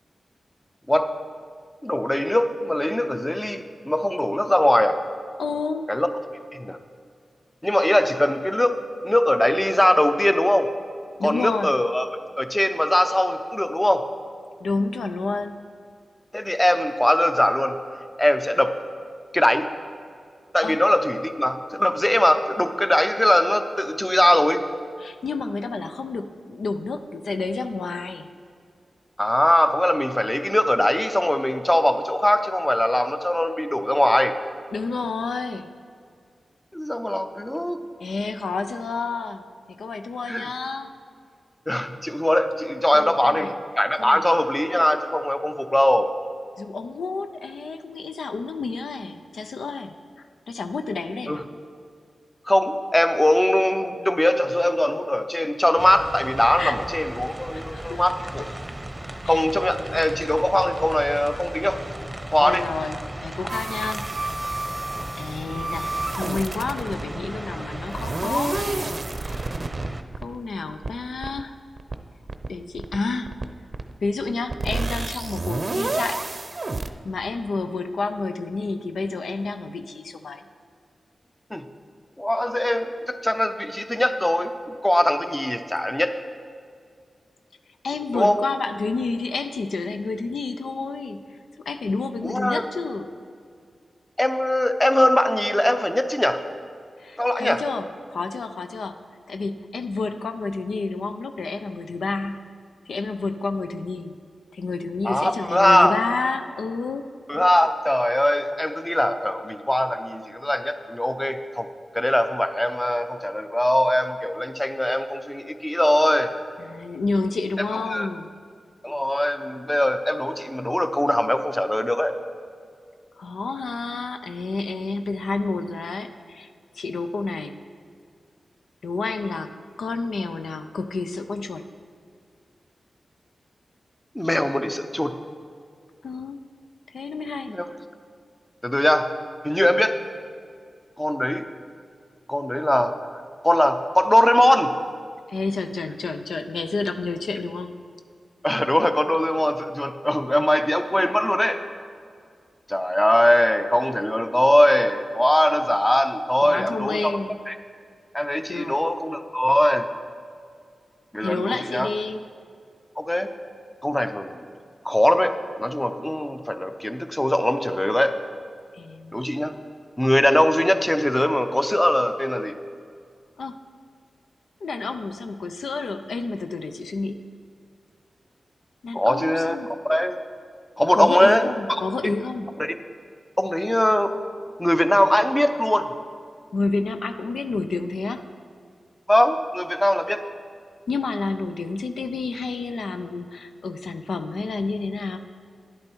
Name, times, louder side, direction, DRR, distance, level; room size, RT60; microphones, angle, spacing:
voice 1, 1.8-5.0 5.9-6.1 6.6-6.8 7.6-8.8 9.0-10.7 11.2-12.1 12.4-14.0 16.3-17.8 18.2-18.7 19.3-19.7 20.5-24.6 29.2-34.3 36.7-37.8 40.3-40.5 41.7-43.5 43.8-46.1 51.3-51.4 52.5-58.4 59.3-61.8 62.3-62.6 81.5-81.6 82.2-86.1 88.1-88.4 92.2-92.6 94.2-96.4 97.2-97.6 105.0-105.9 107.3-111.7 111.9-116.3 117.9-118.1 118.8-122.2 134.1-135.1 137.5-137.7 138.6-139.1 139.4-140.0 141.0-141.4 142.3-142.9 143.4-144.7 148.4-151.6 152.7-157.1 157.5-157.6 158.1-159.9 161.1-161.9 163.0-163.3 163.8-164.3 164.8-165.3 165.6-168.2 169.1-169.5 170.0-172.5 178.9-179.6 179.8-180.2 180.8-181.5 182.0-182.1 183.4-184.1 184.6-185.9 189.1-190.2, left 1 dB, 15° left, 9 dB, 0.7 m, -21 dB
voice 2, 5.4-5.9 11.2-11.7 14.6-15.6 20.6-20.8 25.0-28.3 34.7-35.7 38.0-39.4 39.7-40.9 42.9-43.5 44.0-44.4 46.6-51.4 56.6-56.8 57.5-58.0 58.4-58.5 59.2-59.4 62.4-64.1 65.2-69.0 69.2-69.4 70.2-71.5 72.5-73.3 74.0-76.2 77.0-80.4 87.8-91.4 91.7-93.1 97.0-99.0 99.3-102.4 102.9-104.2 104.5-107.0 116.6-118.3 123.2-126.5 126.7-127.5 128.8-129.5 129.8-131.7 136.0-136.4 136.9-137.5 145.3-147.7 156.4-157.4 158.5-158.8 161.2-162.2 168.7-169.3 173.4-173.6 174.6-177.2 178.8-179.7 180.9-182.5 186.5-188.2 190.9-195.2, left 3 dB, 85° left, 8 dB, 0.4 m, -29 dB
sound 1, 55.8-70.0, right 1 dB, 15° right, 0.8 m, -36 dB
sound 2, 63.5-67.3 67.7-69.9 70.1-70.4 70.7-70.9 71.2-71.4 71.8-72.0 72.3-72.5 72.8-73.0 73.3-73.5 73.7-73.9 74.2-76.9, right 2 dB, 50° right, 0.6 m, -30 dB
10.5 x 8.6 x 4.5 m, 2.2 s
cardioid pair, 50°, 0 cm